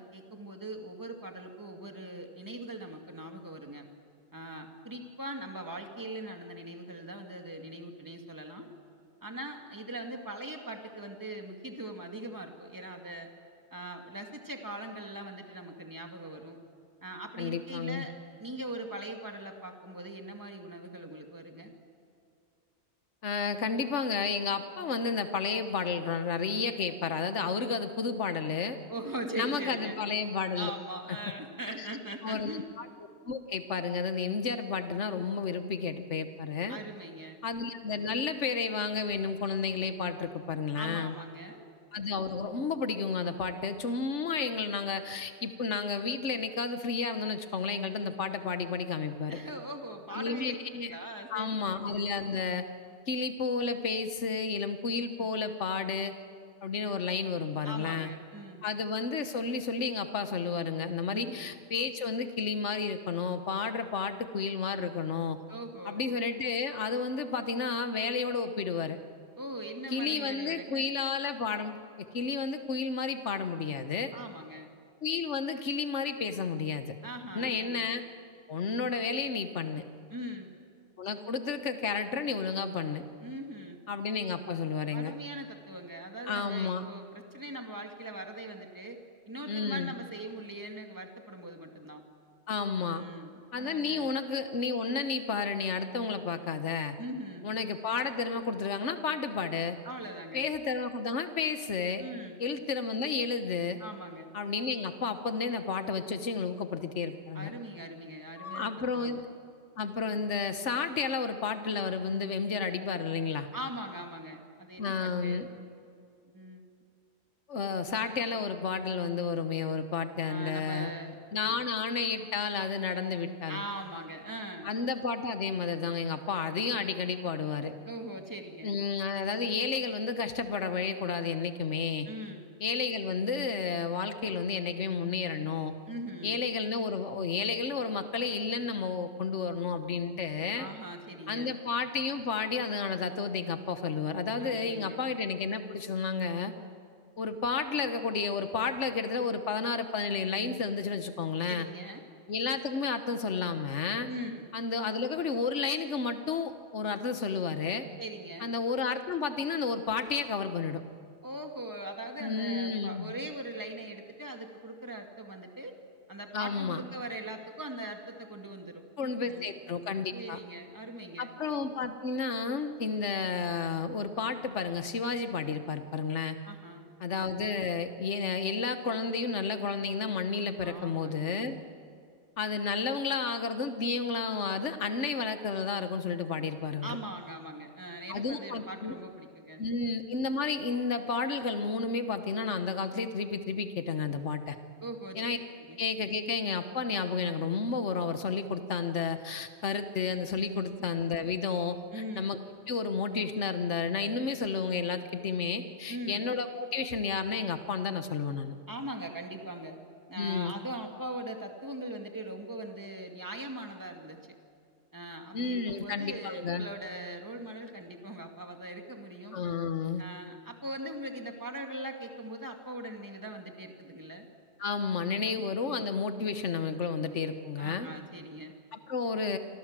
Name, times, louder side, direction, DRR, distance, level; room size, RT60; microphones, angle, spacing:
voice 1, 0.0-3.8 4.3-8.7 9.2-13.3 13.7-16.6 17.0-18.1 18.4-21.7 28.9-30.1 30.5-32.7 36.7-37.4 40.8-41.7 49.3-50.6 50.9-52.1 55.0-55.3 57.6-58.6 61.1-61.5 65.5-66.0 69.4-70.9 74.1-74.7 77.0-77.9 80.1-80.5 83.2-83.9 84.9-89.0 89.3-92.0 92.8-94.1 97.0-97.5 99.8-100.4 102.0-102.4 103.8-104.3 107.3-109.2 113.5-115.5 116.2-116.6 120.3-121.2 121.4-121.6 123.5-124.7 127.8-128.8 132.0-132.5 135.9-136.4 140.6-141.6 144.4-145.0 151.4-152.0 154.1-154.5 158.0-158.5 161.2-165.7 166.1-169.5 170.1-171.3 176.4-176.9 180.6-181.1 186.8-189.6 194.8-195.3 195.7-195.8 200.7-200.8 201.9-202.3 205.9-206.3 208.7-209.8 210.1-214.3 214.9-219.4 220.0-224.3 225.3-225.4 227.6-228.6, right 1 dB, 15° right, 3 dB, 2.3 m, -41 dB
voice 2, 17.4-18.1 23.2-28.8 29.3-30.7 31.8-31.9 32.2-32.9 33.2-36.8 37.4-41.1 41.9-49.4 50.1-50.9 51.3-52.7 53.1-56.1 56.6-58.1 58.6-65.4 65.8-69.0 69.9-74.2 75.0-76.9 77.3-78.0 78.5-79.8 81.0-83.0 83.9-85.1 86.3-86.9 89.5-89.9 92.5-93.0 93.5-97.0 97.4-99.8 100.3-102.0 102.4-103.8 104.3-107.5 108.4-109.3 109.8-113.5 114.8-115.5 117.5-120.9 121.3-123.6 124.6-127.7 128.6-132.1 132.6-135.7 136.2-140.7 141.3-146.5 147.2-151.7 152.3-154.1 154.5-157.9 158.4-160.8 162.2-163.1 166.3-166.8 169.0-170.4 171.2-176.4 177.0-181.6 182.4-187.0 188.1-189.0 189.6-194.6 195.2-195.4 195.8-202.4 202.7-208.6 210.2-210.5 215.3-216.6 219.3-220.0 224.6-227.9 228.7-229.4, left 5 dB, 80° left, 9 dB, 1.5 m, -32 dB
28.0 x 25.0 x 7.6 m, 2.3 s
omnidirectional pair, 1.2 m